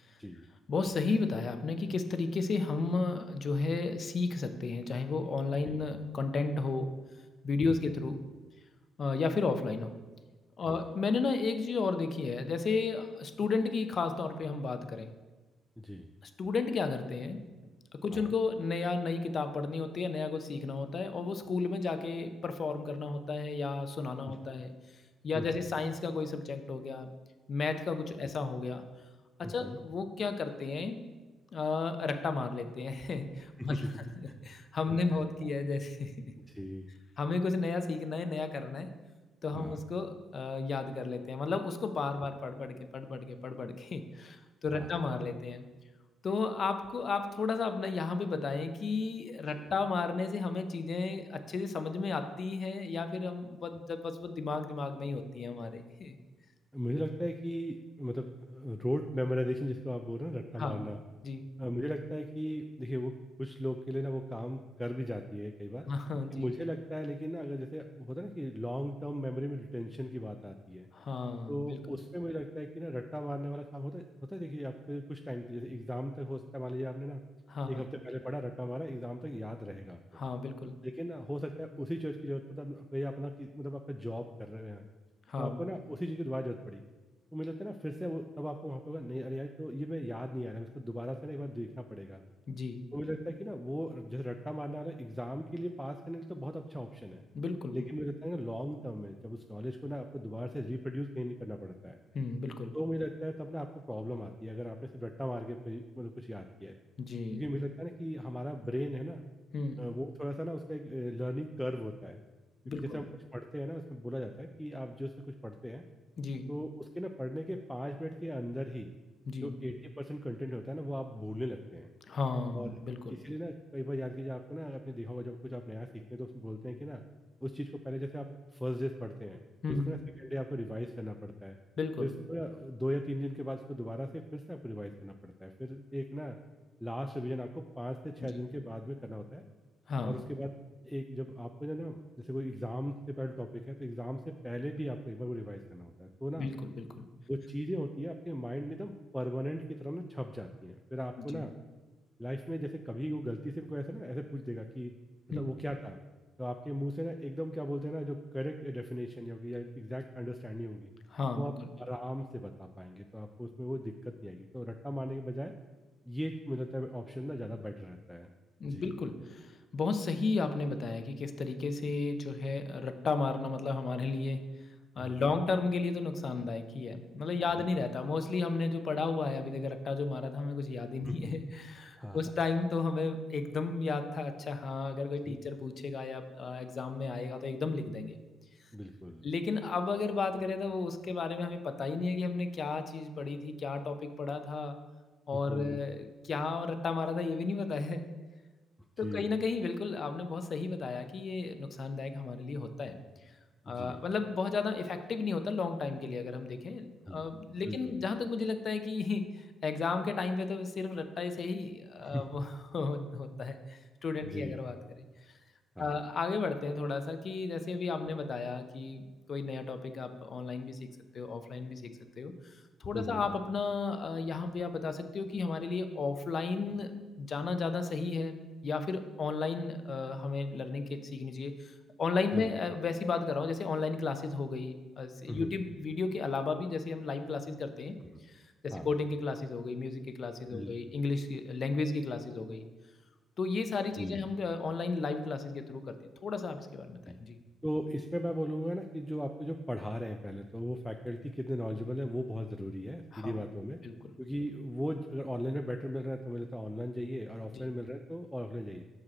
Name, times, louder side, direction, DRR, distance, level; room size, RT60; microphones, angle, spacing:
voice 1, 0.7-6.9 7.4-8.2 9.0-9.9 10.6-15.1 16.2-17.4 18.0-24.7 25.2-27.1 27.5-28.8 29.4-31.0 31.5-33.9 34.2-36.3 37.2-38.9 39.4-45.6 46.2-56.2 60.6-60.8 61.2-61.5 65.8-66.4 70.9-71.8 77.5-77.8 80.1-80.7 85.3-85.6 92.5-92.8 97.3-97.8 102.1-102.7 107.0-107.4 109.5-109.8 112.6-113.0 116.2-116.5 119.3-119.5 122.1-123.2 129.6-130.0 131.8-132.1 138.2-138.3 139.9-140.2 146.4-147.1 151.2-151.4 155.3-155.4 161.1-161.7 168.6-174.4 175.0-188.2 189.2-194.8 195.3-198.1 199.0-203.0 203.7-215.0 215.8-220.8 221.1-221.9 222.2-222.3 222.8-238.0 238.3-242.7 243.4-246.0 246.2-247.4 253.1-253.3 253.8-253.9, left 4 dB, 50° left, 8 dB, 0.6 m, -34 dB
voice 2, 15.8-16.1 18.1-18.3 24.3-24.4 25.3-25.7 28.2-28.3 29.4-29.8 33.6-33.8 34.9-35.2 36.5-36.9 39.5-39.8 44.7-45.0 49.5-49.7 56.7-61.0 61.6-65.8 66.3-70.9 71.5-77.2 77.7-80.2 80.8-84.8 85.4-86.9 87.3-92.2 92.9-97.2 97.7-102.0 102.7-106.8 107.3-109.2 109.8-112.2 112.8-115.8 116.5-118.9 119.4-121.9 122.5-122.8 123.1-127.0 127.4-129.4 129.7-131.6 132.0-136.4 136.8-139.4 140.0-140.5 140.8-146.5 147.3-151.5 152.2-154.9 155.3-156.0 156.4-160.9 161.4-161.5 161.8-165.5 166.1-168.3 168.7-168.9 175.0-175.2 177.6-177.7 181.0-181.4 182.0-182.2 185.2-185.5 188.7-189.3 195.3-195.8 199.0-199.3 203.7-204.0 207.1-207.2 207.6-208.0 212.0-212.3 214.2-214.5 215.8-216.0 222.9-223.2 232.3-232.5 235.3-235.6 238.1-238.2 238.7-238.9 240.5-240.7 244.0-244.3 247.1-247.2 247.6-253.8 254.2-258.8, equal, ahead, 4 dB, 0.4 m, -38 dB
6.2 x 5.0 x 4.2 m, 1.2 s
cardioid pair, 90°, 0 cm